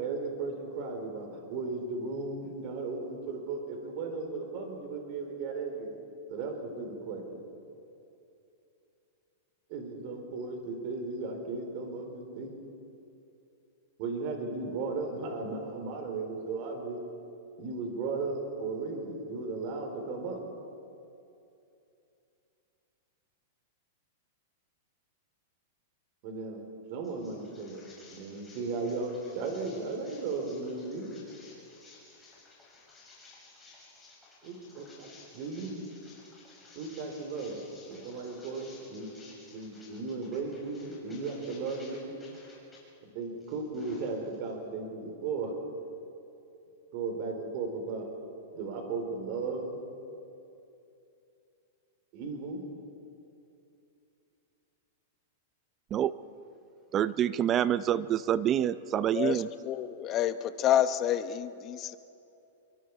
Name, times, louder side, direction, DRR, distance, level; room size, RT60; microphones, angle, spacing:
voice 1, 0.0-5.9 6.3-7.5 9.7-12.5 14.0-17.0 17.6-20.4 26.2-26.6 26.9-27.8 28.1-31.1 34.4-35.1 35.3-35.8 36.7-39.1 39.5-42.1 43.0-45.5 46.9-48.1 48.5-49.8 52.1-52.6, right 3 dB, 45° right, 3 dB, 4.2 m, -36 dB
sound 1, 27.0-42.8 43.2-44.5, left 3 dB, 10° left, 6.9 m, -56 dB
voice 2, 56.9-59.5, right 10 dB, 25° right, 16 dB, 0.5 m, -27 dB
voice 3, 59.1-62.0, left 11 dB, 30° left, 11 dB, 0.9 m, -29 dB
26.5 x 23.5 x 4.8 m, 2.7 s
supercardioid pair, 150°, 0 cm